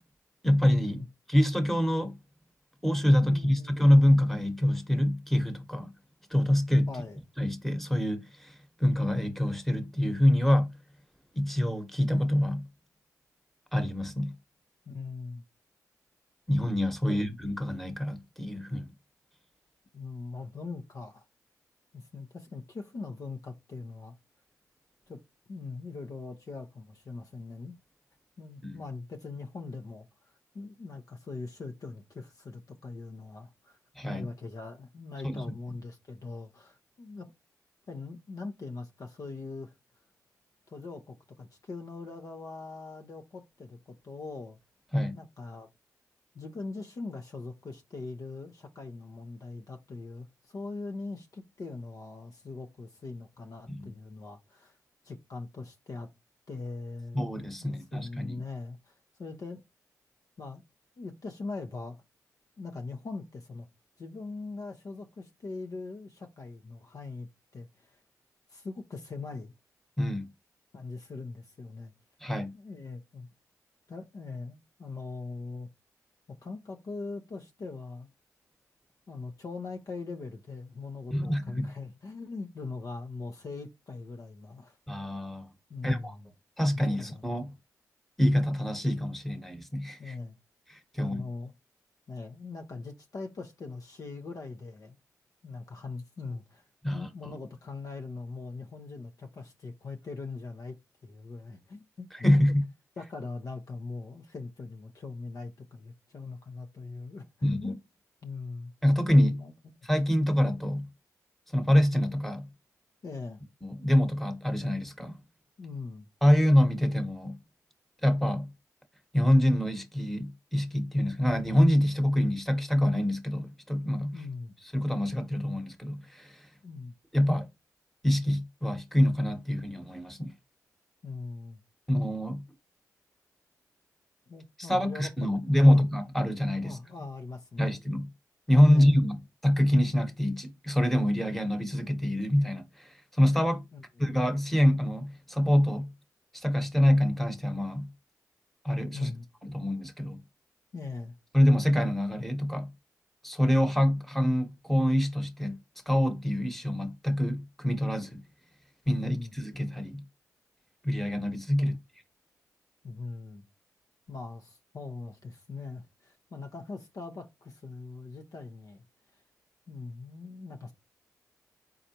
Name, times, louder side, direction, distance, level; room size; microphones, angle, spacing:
voice 1, 0.4-1.0 1.3-2.2 2.8-5.9 6.3-6.9 7.4-10.7 11.3-12.6 13.7-14.3 16.5-18.9 28.6-28.8 34.0-34.3 35.2-35.4 44.9-45.2 53.7-53.9 57.1-58.4 70.0-70.3 72.2-72.5 81.1-81.7 84.9-85.5 85.8-86.1 86.6-87.5 88.2-90.1 90.7-91.2 96.8-97.1 102.1-102.6 107.4-107.7 108.8-109.4 109.8-110.9 111.5-112.5 113.6-115.1 116.2-117.4 118.0-118.5 119.1-124.1 124.7-126.4 127.1-127.5 128.0-130.3 131.9-132.4 134.6-136.8 137.6-138.1 138.5-143.6 144.0-145.9 146.3-147.9 148.6-149.1 149.4-150.2 151.3-152.7 153.2-155.6 155.9-158.2 158.9-160.0 160.8-161.8, left 1 dB, 5° left, 1.2 m, -25 dB
voice 2, 3.2-4.0 6.9-7.2 14.9-15.4 17.1-17.4 19.9-21.2 21.9-24.1 25.1-25.2 25.5-27.8 28.4-30.1 30.5-33.8 34.1-37.3 37.9-39.7 40.7-44.6 45.1-45.7 46.3-54.8 55.0-56.1 56.5-57.2 57.6-59.6 60.4-60.6 61.0-62.0 62.6-63.7 64.0-67.3 67.5-68.0 68.5-69.5 70.7-71.9 72.5-73.3 73.9-75.7 76.3-78.1 79.1-84.8 85.7-86.3 86.7-87.2 90.0-90.4 91.0-91.5 92.1-95.0 95.4-96.6 96.9-102.4 103.0-107.8 108.2-108.7 109.4-109.5 113.0-113.4 115.6-116.1 124.1-124.5 126.6-126.9 131.0-131.6 134.3-135.3 135.6-135.9 136.6-137.7 138.7-138.9 143.7-143.8 148.9-149.2 150.7-151.1 159.0-159.3 161.6-161.8 162.8-163.5 164.1-168.8 169.7-170.7, left 3 dB, 60° left, 0.8 m, -41 dB
4.3 x 3.9 x 2.9 m
cardioid pair, 55°, 7 cm